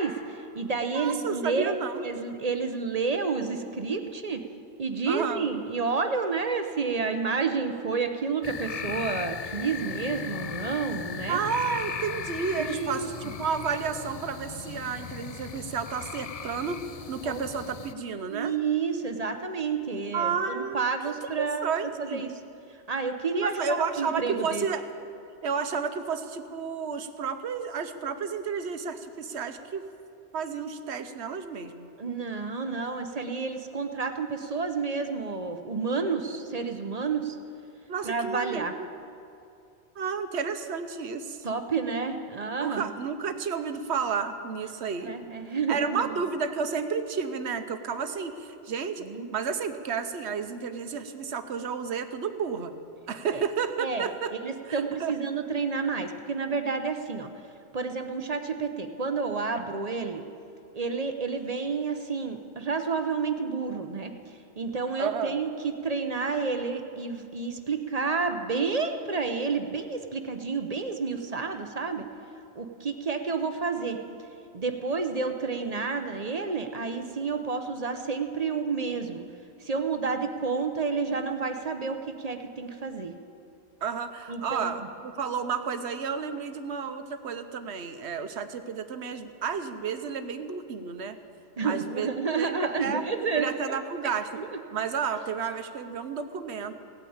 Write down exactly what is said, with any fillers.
E daí Nossa, eles, lê, eles, eles lêem os scripts e dizem, ah. e olham, né, se a imagem foi aquilo que a pessoa quis mesmo ou não, né? Ah, entendi. Eles fazem tipo uma avaliação para ver se a inteligência artificial está acertando no que a pessoa está pedindo, né? Isso, exatamente. Ah, são pagos para fazer isso. Ah, eu queria... Mas eu achava que fosse... Dele. Eu achava que fosse tipo os próprios, as próprias inteligências artificiais que faziam os testes nelas mesmas. Não, não. Esse ali eles contratam pessoas mesmo, humanos, seres humanos, para avaliar. Ah, interessante isso. Top, né? Ah. Nunca, nunca tinha ouvido falar nisso aí. É, é. Era uma dúvida que eu sempre tive, né? Que eu ficava assim, gente, mas assim, porque assim, as inteligências artificiais que eu já usei é tudo burra. É, é eles estão precisando treinar mais, porque na verdade é assim, ó. Por exemplo, um chat G P T, quando eu abro ele, ele, ele vem assim, razoavelmente burro, né? Então eu uhum. tenho que treinar ele e, e explicar bem para ele, bem explicadinho, bem esmiuçado, sabe? O que, que é que eu vou fazer. Depois de eu treinar ele, aí sim eu posso usar sempre o mesmo. Se eu mudar de conta, ele já não vai saber o que, que é que tem que fazer. Uhum. Então, ó, falou uma coisa aí, eu lembrei de uma outra coisa também. É, o chat G P T também, às, às vezes, ele é bem burrinho, né? Às vezes ele até, ele até dá pro gasto. Mas, ó, teve uma vez que ele viu um documento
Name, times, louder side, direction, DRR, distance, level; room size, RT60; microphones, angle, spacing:
voice 1, 0.0-4.4 4.8-11.4 12.6-13.1 17.2-17.4 18.3-21.7 22.0-22.3 22.9-24.7 32.0-37.3 38.0-38.7 41.4-42.9 45.0-46.0 49.1-49.3 53.3-53.4 53.8-54.1 54.4-57.3 57.7-60.2 60.7-64.1 64.6-72.1 72.6-74.0 74.5-79.2 79.7-83.1 84.3-84.7 91.6-93.8 94.4-94.6, right 4 dB, 40° right, 7 dB, 0.8 m, -30 dB
voice 2, 0.9-2.0 5.1-5.5 11.3-16.8 17.1-18.5 20.1-22.2 23.4-24.9 25.4-29.9 30.3-31.9 37.9-38.9 40.0-41.4 42.6-45.2 45.7-52.7 53.1-54.3 54.7-55.1 65.0-65.4 83.8-91.2 91.6-93.1 93.3-94.3 94.7-96.8, right 6 dB, 70° right, 9 dB, 1.1 m, -31 dB
sound 1, 8.4-17.9, left 7 dB, 50° left, 0.4 m, -37 dB
16.5 x 9.0 x 8.6 m, 2.6 s
omnidirectional pair, 1.2 m